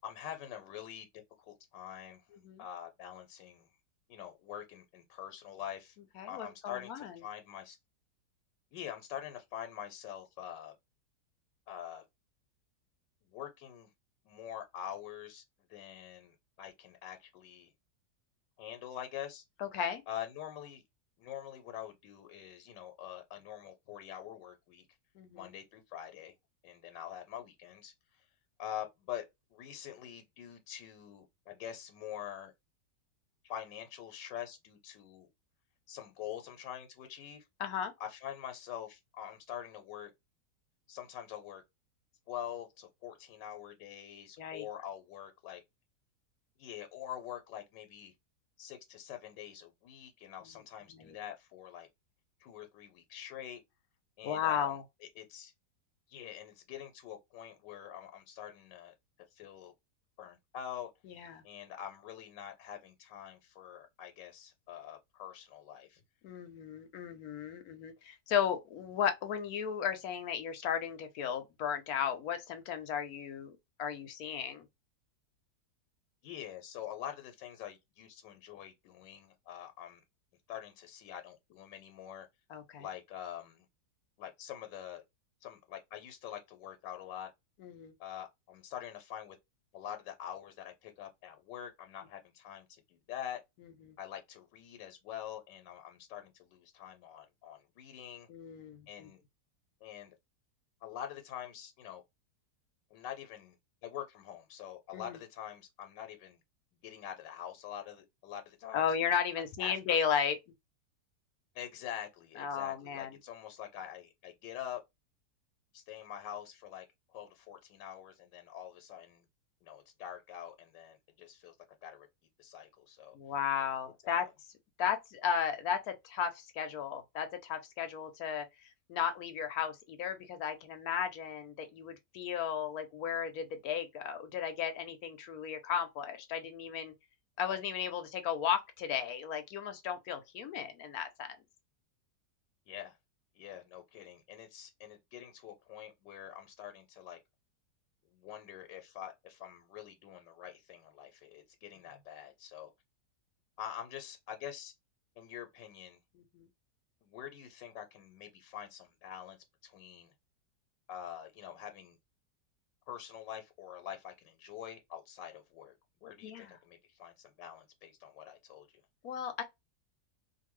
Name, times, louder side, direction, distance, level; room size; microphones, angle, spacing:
voice 1, 0.0-1.1 1.4-2.2 2.6-3.7 4.1-6.0 6.3-7.8 8.7-10.7 11.7-12.0 13.3-13.9 14.2-15.4 15.7-17.7 18.6-19.4 20.1-20.8 21.2-24.9 25.4-26.3 26.6-28.3 28.6-29.2 29.5-32.5 33.4-35.3 35.9-37.5 38.0-40.1 40.9-41.6 42.3-45.6 46.6-48.1 48.6-51.9 52.4-53.6 54.2-54.8 55.2-55.5 56.1-58.9 59.3-59.7 60.2-60.9 61.4-66.0 76.2-80.0 80.5-82.3 82.8-83.7 84.2-85.0 85.4-87.3 88.0-89.4 89.7-93.4 94.0-98.3 98.9-99.2 99.8-100.1 100.8-102.0 102.9-103.5 103.8-106.4 106.8-108.8 109.6-110.0 111.5-114.8 115.7-119.3 119.6-121.6 121.8-122.1 122.4-123.1 124.0-124.3 137.5-137.6 142.7-143.0 143.3-147.2 148.1-152.7 153.6-154.7 155.2-156.0 157.0-160.1 160.9-162.0 162.9-165.7 166.0-168.8, left 10 dB, 90° left, 1.3 m, -45 dB
voice 2, 6.2-7.1 19.6-20.0 25.2-25.5 37.6-37.9 44.4-44.6 50.9-51.1 54.2-54.8 61.1-61.4 66.2-73.5 73.8-74.6 82.5-82.8 87.6-87.9 93.9-94.0 98.3-99.1 104.9-105.2 108.7-110.4 112.4-113.1 123.1-124.3 124.8-136.9 137.4-141.4 156.2-156.5 166.2-166.6 169.0-169.4, left 8 dB, 70° left, 0.9 m, -35 dB
2.6 x 2.6 x 2.9 m
omnidirectional pair, 1.9 m